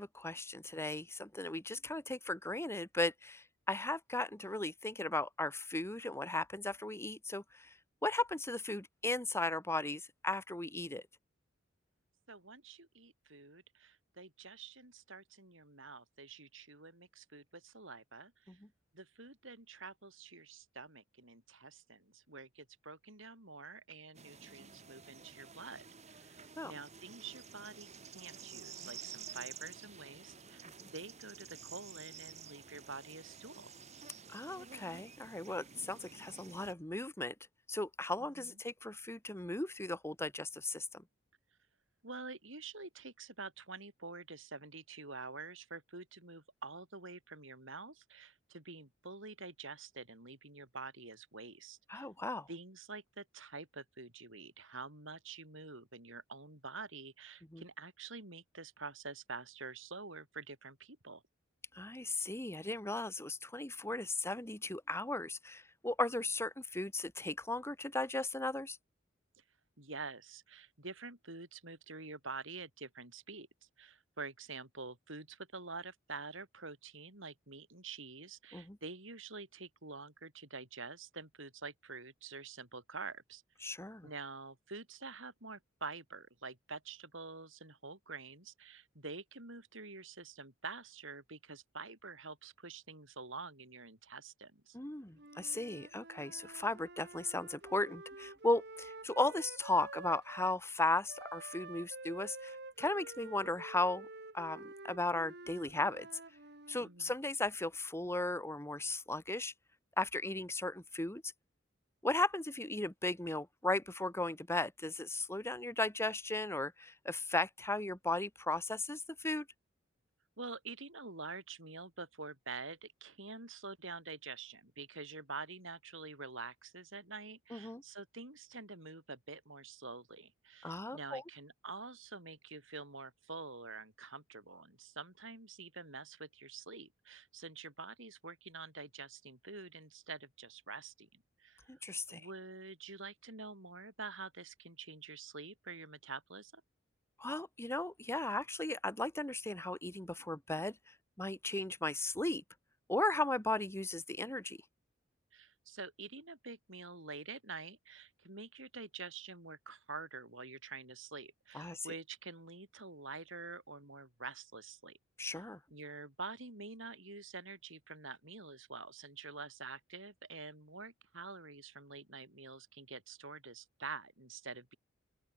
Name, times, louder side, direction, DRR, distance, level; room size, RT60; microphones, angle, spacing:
voice 1, 0.0-7.7 8.0-11.0 26.6-26.7 34.3-37.3 37.7-40.9 51.9-52.5 57.5-57.6 61.7-68.8 78.5-78.8 83.6-84.1 94.7-104.1 104.3-106.1 106.7-109.5 110.0-111.3 112.0-119.5 127.5-127.8 130.6-131.2 141.7-142.3 147.2-152.4 152.9-154.6 161.5-161.9 165.2-165.6, left 2 dB, 15° left, 1.9 m, -36 dB
voice 2, 12.3-18.6 18.9-27.9 28.1-33.7 38.4-38.6 42.0-52.1 52.5-61.2 69.8-73.5 73.8-83.4 84.0-94.8 106.8-107.1 120.4-141.8 142.1-146.6 155.3-165.0 165.7-174.8, right 4 dB, 75° right, 7.3 m, -48 dB
sound 1, 24.1-36.7, right 6 dB, 35° right, 5.5 m, -52 dB
Wind instrument woodwind instrument, 95.1-100.6 101.1-106.9, right 3 dB, 60° right, 6.8 m, -50 dB
open air
head